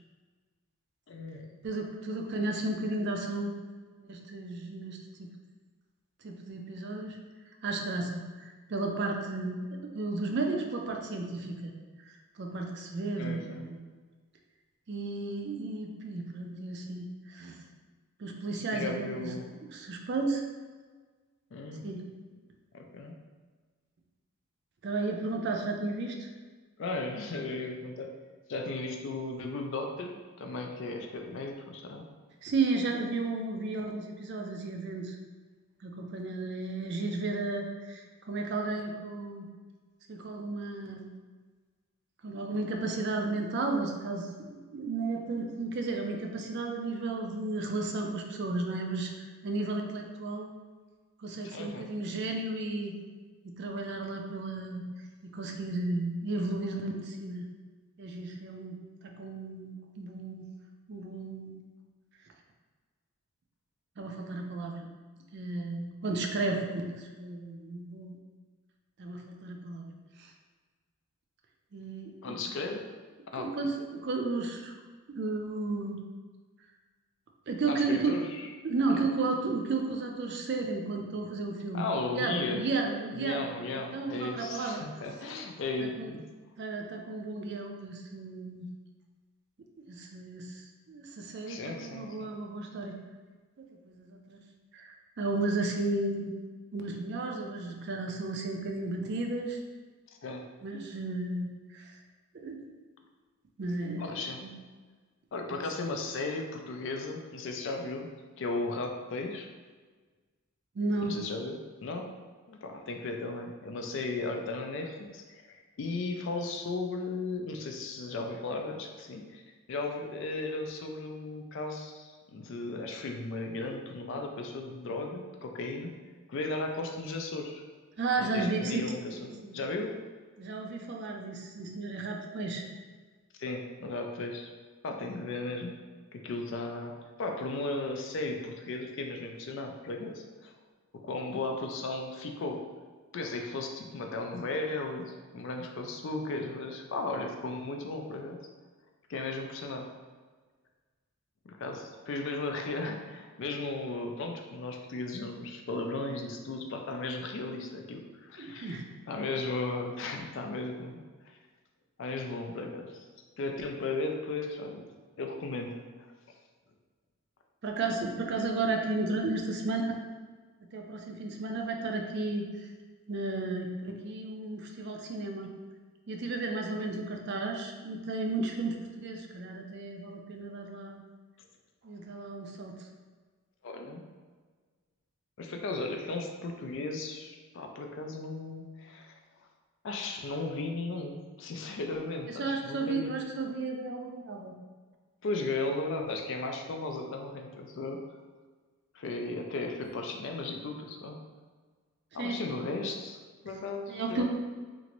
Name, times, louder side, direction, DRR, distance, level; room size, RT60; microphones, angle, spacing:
voice 1, 1.1-1.5 13.2-13.6 18.7-19.4 21.5-21.9 22.7-23.1 26.8-28.1 28.5-32.1 51.4-51.9 72.2-72.8 73.3-73.5 77.7-78.5 78.9-79.0 81.7-82.7 83.1-86.2 91.5-92.3 100.2-100.4 104.0-104.4 105.3-108.1 108.4-109.5 111.0-112.1 112.5-119.4 119.7-125.9 126.3-127.6 128.2-129.3 129.5-129.9 133.4-134.5 134.8-135.7 136.1-136.9 137.2-140.5 141.0-142.6 143.1-148.4 149.1-149.9 151.5-158.8 159.1-161.4 162.0-163.1 163.4-164.8 165.2-165.8 176.8-176.9 183.6-184.1 185.4-189.1 189.8-193.1 195.2-198.0 198.9-201.2 202.1-203.2 203.4-204.2, left 3 dB, 55° left, 3 dB, 0.3 m, -36 dB
voice 2, 1.6-3.5 4.0-5.3 6.2-7.2 7.6-13.8 14.9-17.6 18.2-19.3 19.7-20.4 21.8-22.0 24.8-26.3 32.4-35.2 35.8-39.5 40.1-41.2 42.2-50.5 51.2-52.9 53.4-54.8 55.3-57.5 58.0-58.8 59.0-60.4 60.9-61.6 64.0-64.9 65.3-68.2 69.0-69.9 70.2-70.3 71.7-72.4 73.4-74.7 75.1-76.0 77.5-78.2 78.6-81.9 82.2-84.8 85.8-86.2 86.6-88.7 89.9-93.0 93.6-94.4 94.7-96.3 96.7-99.6 100.6-102.0 102.3-102.6 103.6-104.5 105.5-105.6 110.8-111.2 128.0-129.6 130.4-132.6 158.4-158.8 167.6-170.0 170.7-172.7 173.1-175.5 176.1-181.0 181.8-182.8 192.3-194.5 202.2-202.4 203.9-204.2, right 3 dB, 50° right, 2 dB, 0.4 m, -34 dB
2.9 x 2.5 x 2.9 m, 1.4 s
head